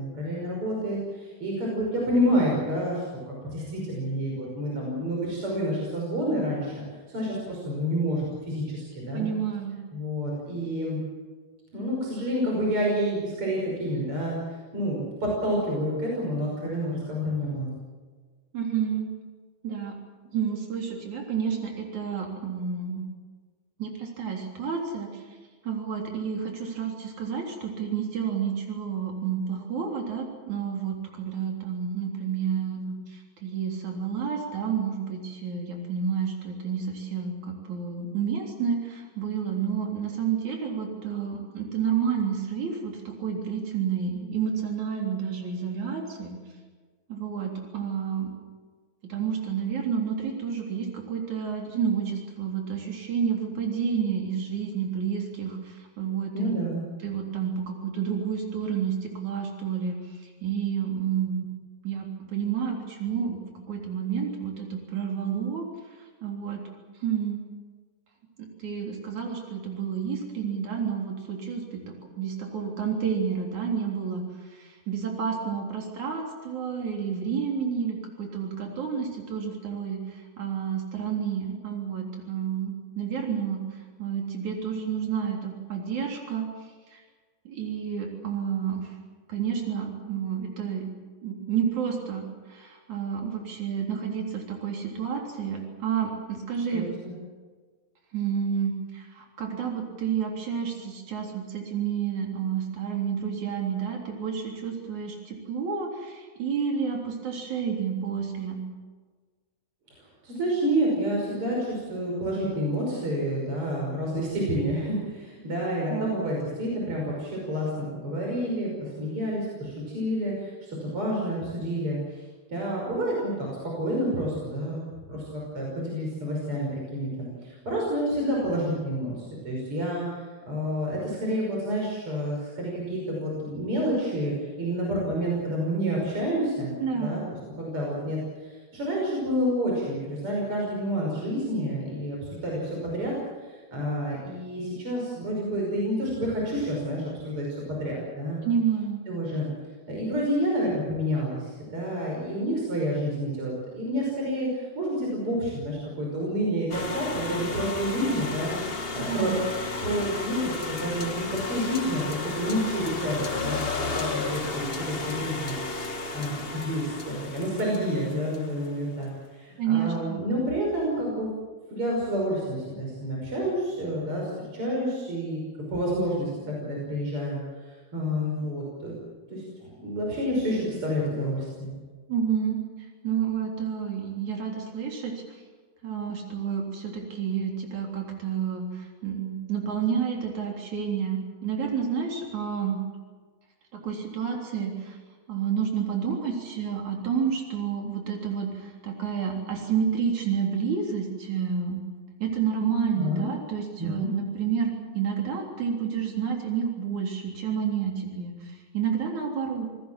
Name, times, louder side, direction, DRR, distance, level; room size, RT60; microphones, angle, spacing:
voice 1, 0.0-9.3 9.9-11.0 11.7-17.8 56.3-56.8 96.7-97.1 110.2-122.2 122.5-123.5 123.7-124.8 125.1-136.8 137.0-137.2 137.6-138.2 138.4-143.1 143.4-148.4 149.1-149.5 149.9-159.3 159.8-171.3 171.7-175.4 175.7-178.9 179.3-181.7 203.0-203.2 203.8-204.1, equal, 45° right, -2 dB, 6.5 m, -29 dB
voice 2, 9.1-9.8 18.5-19.1 19.6-19.9 20.3-23.0 23.8-25.2 25.6-46.4 47.1-48.3 49.0-56.5 57.0-61.4 61.8-65.6 66.2-66.6 67.0-67.4 68.4-74.2 74.5-86.5 86.9-87.0 87.4-88.9 89.3-90.8 91.2-96.9 98.1-108.6 115.9-116.1 136.8-137.2 148.4-149.0 159.1-159.4 169.6-170.2 182.1-182.6 183.0-185.2 185.8-192.8 193.7-195.0 195.3-201.8 202.2-209.7, right 7 dB, 80° right, 1 dB, 4.9 m, -30 dB
sound 1, 156.7-168.7, left 3 dB, 35° left, 0.9 m, -33 dB
27.5 x 19.5 x 7.7 m, 1.4 s
omnidirectional pair, 3.3 m